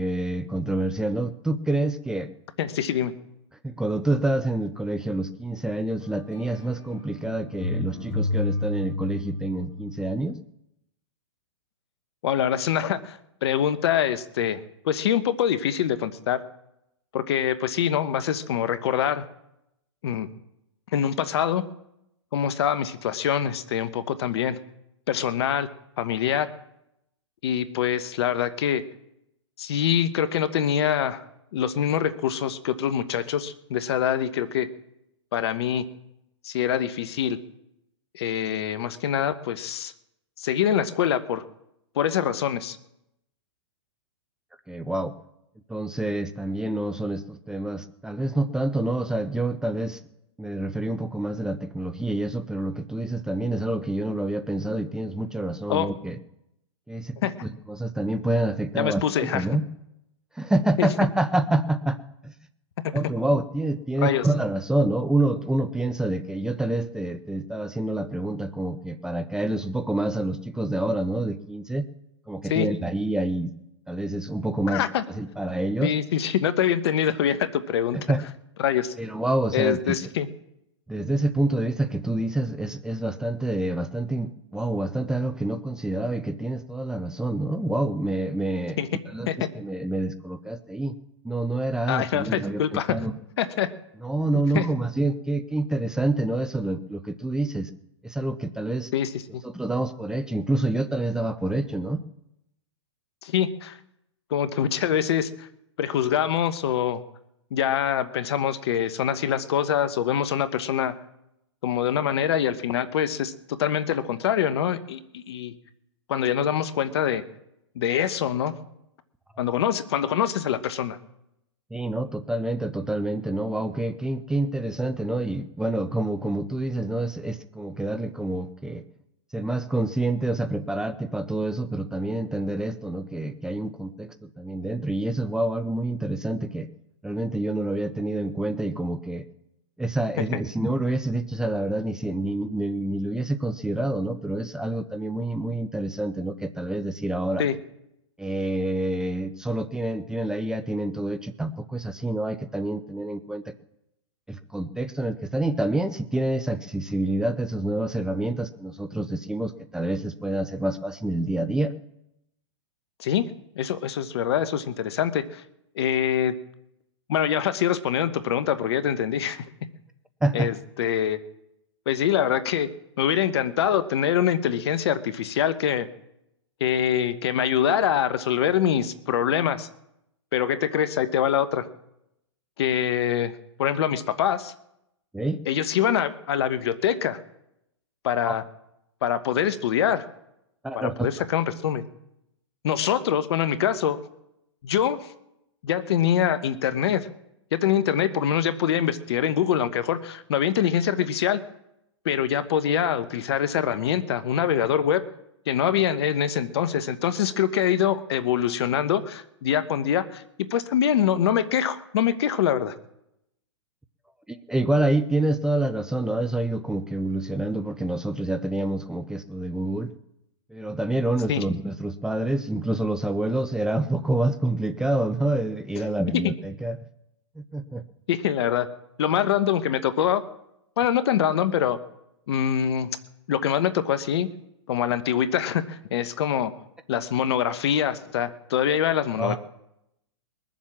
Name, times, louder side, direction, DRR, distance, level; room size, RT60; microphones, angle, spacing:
voice 1, 0.0-2.3 3.6-10.4 44.7-45.1 45.7-50.0 50.4-56.2 56.9-59.6 60.3-62.0 62.2-62.3 62.9-71.9 72.3-73.5 73.9-75.9 77.9-78.2 79.0-80.0 80.9-88.8 89.1-91.0 91.2-93.2 94.0-97.7 98.0-98.9 99.4-102.0 121.7-128.8 129.3-136.7 137.0-139.2 139.8-147.5 148.2-153.5 154.3-161.7 170.2-170.5 185.1-185.4 188.2-188.3 190.6-191.1 214.3-219.9 220.5-226.8 227.4-227.8 239.2-239.4, right 1 dB, 5° right, 9 dB, 0.7 m, -27 dB
voice 2, 2.6-3.1 12.2-14.6 14.8-16.4 17.1-19.3 20.0-20.3 20.9-21.6 22.3-24.6 25.1-25.7 26.0-26.5 27.4-28.8 29.6-31.2 31.5-34.7 35.3-35.8 36.4-37.4 38.1-39.9 40.4-41.4 41.9-42.8 55.7-55.9 57.2-57.3 58.8-59.4 60.8-60.9 62.8-62.9 64.0-64.3 72.5-72.7 74.7-75.0 75.8-78.0 78.6-78.9 79.5-80.3 88.8-88.9 89.3-89.5 91.9-92.9 93.4-93.7 94.5-94.6 98.9-99.4 103.2-103.8 104.3-105.5 105.8-107.0 107.5-110.9 111.6-113.3 113.6-115.5 116.1-117.2 117.7-118.5 119.4-121.0 147.4-147.6 163.0-163.3 163.6-165.4 165.7-166.4 167.1-169.4 170.3-171.2 171.9-172.7 173.0-175.9 176.6-179.7 180.3-181.6 182.6-183.3 183.6-184.5 185.5-187.2 188.0-188.4 189.0-190.1 190.7-191.8 192.6-194.0 194.6-195.1 195.6-197.1 197.5-201.4 202.0-205.0 205.5-210.2 210.5-212.7 221.3-221.4 228.1-228.7 229.0-230.2 230.8-231.8 232.3-232.9 233.3-234.3 234.7-236.5 236.9-239.4, left 9 dB, 60° left, 12 dB, 1.2 m, -24 dB
sound 1, 6.0-10.1, left 2 dB, 40° left, 2.5 m, -31 dB
21.5 x 7.3 x 7.4 m, 0.83 s
hypercardioid pair, 120°, 15 cm